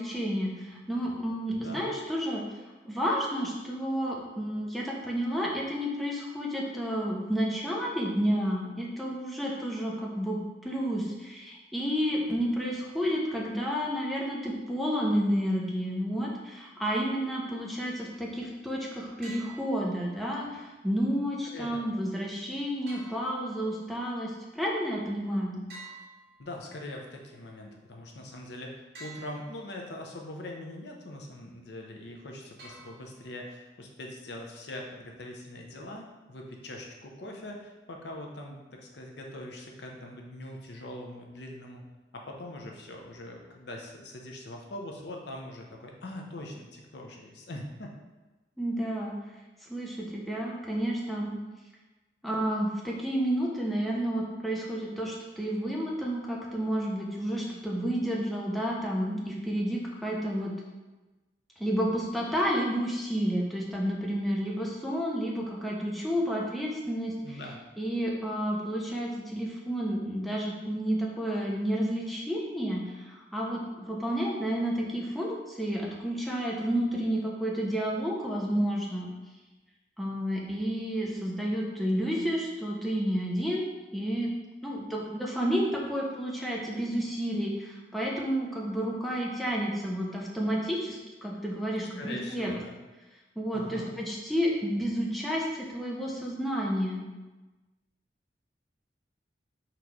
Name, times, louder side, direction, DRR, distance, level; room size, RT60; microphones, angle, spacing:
voice 1, 0.0-2.4 2.8-25.6 48.6-49.2 49.6-51.4 52.2-60.5 61.6-67.4 67.8-79.1 80.0-83.6 83.9-84.3 84.6-92.5 93.4-97.0, equal, ahead, -3 dB, 0.6 m, -30 dB
voice 2, 1.5-1.9 21.4-21.8 26.4-41.8 42.1-47.9 67.2-67.6 91.9-92.8 93.5-94.0, left 1 dB, 75° left, 1 dB, 0.7 m, -42 dB
sound 1, 19.2-20.2 22.9-23.9 25.7-26.9 28.9-29.9 32.6-33.5, right 3 dB, 60° right, 1.3 m, -49 dB
3.9 x 3.0 x 4.6 m, 1.2 s
head